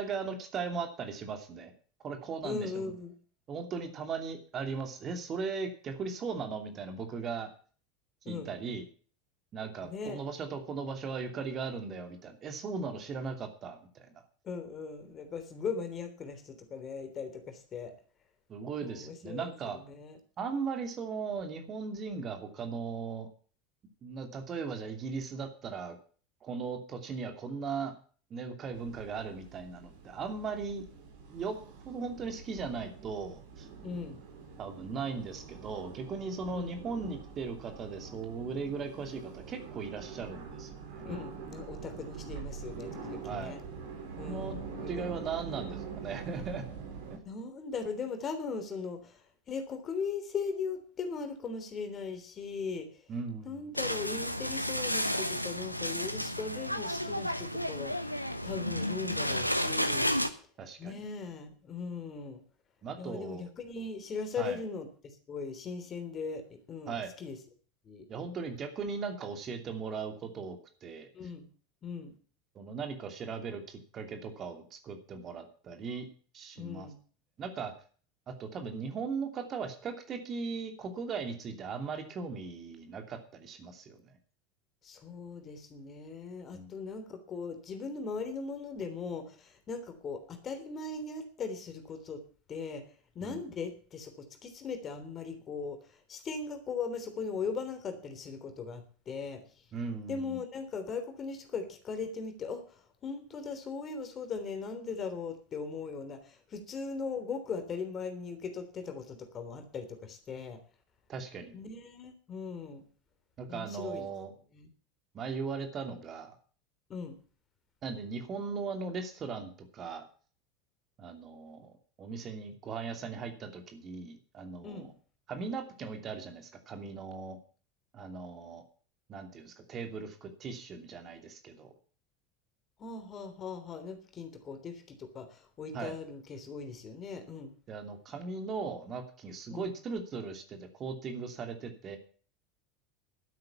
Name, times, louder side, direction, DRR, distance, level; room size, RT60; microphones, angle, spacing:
voice 1, 0.0-1.7 2.0-2.9 3.5-7.5 8.3-8.8 9.5-14.2 18.5-19.8 20.4-23.3 24.0-26.0 26.4-27.9 28.3-30.8 31.3-31.6 31.8-33.7 34.6-41.0 43.2-43.5 44.2-44.6 44.9-46.6 47.1-47.2 53.1-53.7 60.6-61.0 62.8-63.5 64.4-64.6 66.9-67.1 68.1-71.1 72.5-76.1 76.3-76.9 77.4-77.7 78.3-84.1 86.5-86.7 93.2-93.4 99.7-100.4 111.1-111.6 113.4-114.3 115.1-116.3 117.8-120.0 121.0-121.7 122.0-124.9 125.3-127.4 127.9-128.6 129.1-131.7 135.7-135.9 137.7-142.0, right 5 dB, 35° right, 5 dB, 2.8 m, -38 dB
voice 2, 2.4-3.1 8.2-8.5 9.8-10.2 14.4-17.9 18.8-20.2 33.8-34.2 36.5-36.7 41.0-43.6 44.2-45.2 45.5-45.6 47.2-53.0 53.4-60.1 60.8-62.4 63.0-67.4 67.8-68.1 71.1-71.5 71.8-72.1 76.6-77.0 84.8-92.2 92.5-92.8 93.1-99.6 100.1-110.6 111.5-112.8 113.5-114.1 114.5-114.7 116.9-117.2 124.6-124.9 132.8-137.5 139.5-139.7, left 5 dB, 30° left, 7 dB, 3.3 m, -39 dB
sound 1, 28.7-47.2, right 5 dB, 60° right, 4.1 m, -45 dB
sound 2, 53.8-60.3, equal, 90° left, 1.0 m, -32 dB
12.5 x 9.6 x 7.2 m, 0.42 s
figure-of-eight pair, 75°, 0 cm